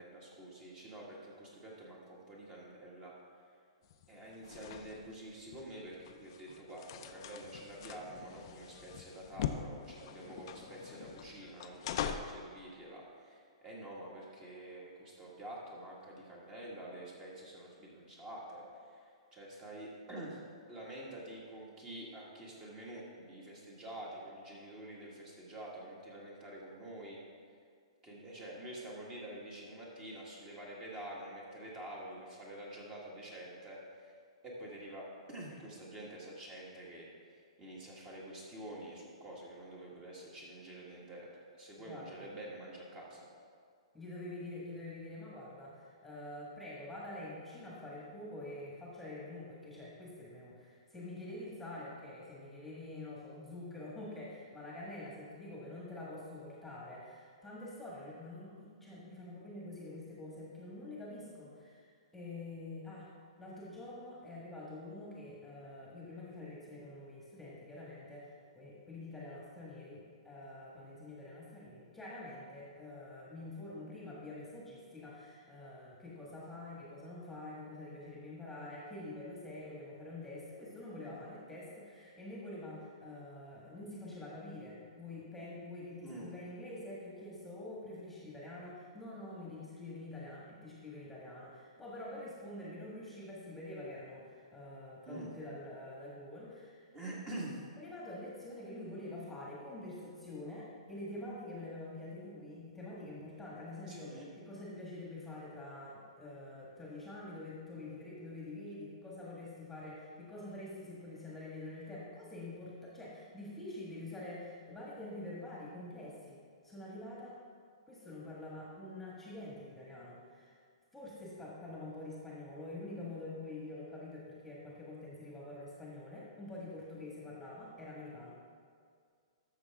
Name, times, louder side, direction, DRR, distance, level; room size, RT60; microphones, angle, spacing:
voice 1, 0.0-3.1 4.1-20.4 20.7-27.2 28.0-34.1 34.4-41.3 41.6-43.3 86.0-86.3 95.1-95.3 96.9-97.6 103.8-104.3, right 1 dB, 20° right, -4 dB, 1.7 m, -47 dB
sound 1, 3.8-12.4, left 9 dB, 45° left, 0.5 m, -43 dB
voice 2, 41.8-42.1 43.9-63.1 63.4-96.9 97.8-117.4 117.9-120.5 120.9-128.3, left 2 dB, 5° left, -5 dB, 1.5 m, -46 dB
12.5 x 6.7 x 3.6 m, 2.2 s
hypercardioid pair, 150°, 3 cm